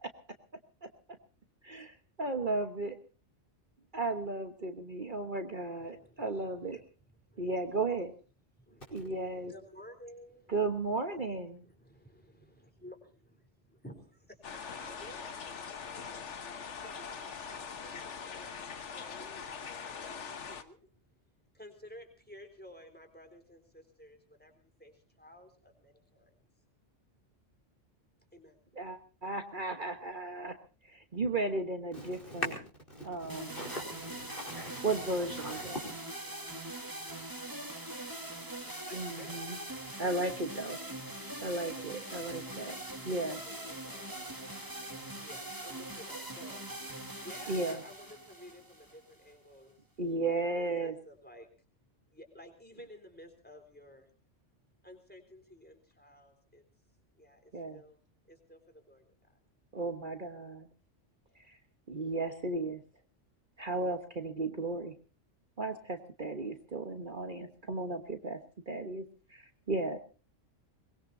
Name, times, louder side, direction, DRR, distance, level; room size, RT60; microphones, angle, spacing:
voice 1, 1.6-3.0 3.9-6.8 7.4-8.1 8.9-9.5 10.5-11.6 28.7-30.5 30.8-32.4 33.0-33.6 34.8-35.7 38.9-39.6 40.0-40.8 41.4-42.8 43.0-43.4 47.5-47.8 50.0-50.9 57.5-57.8 59.7-60.7 61.5-61.6 61.9-62.8 63.6-64.9 65.6-68.4 68.7-69.0 69.3-70.0, right 2 dB, 40° right, 6 dB, 1.4 m, -35 dB
voice 2, 5.8-7.6 8.7-10.5 11.6-15.3 16.3-20.0 20.3-20.9 21.5-26.3 28.3-28.6 38.6-39.3 40.7-40.9 43.2-44.5 45.2-49.7 50.6-51.5 52.1-54.1 54.8-56.6 57.2-58.0 58.3-59.1, left 1 dB, 5° left, 5 dB, 3.7 m, -54 dB
sound 1, 14.4-20.6, left 6 dB, 70° left, 1.5 m, -42 dB
voice 3, 31.9-32.6 33.2-35.9, left 1 dB, 45° left, 1 dB, 5.0 m, -41 dB
sound 2, 33.3-49.3, right 1 dB, 15° right, 2.1 m, -42 dB
23.0 x 21.5 x 2.7 m, 0.35 s
omnidirectional pair, 1.3 m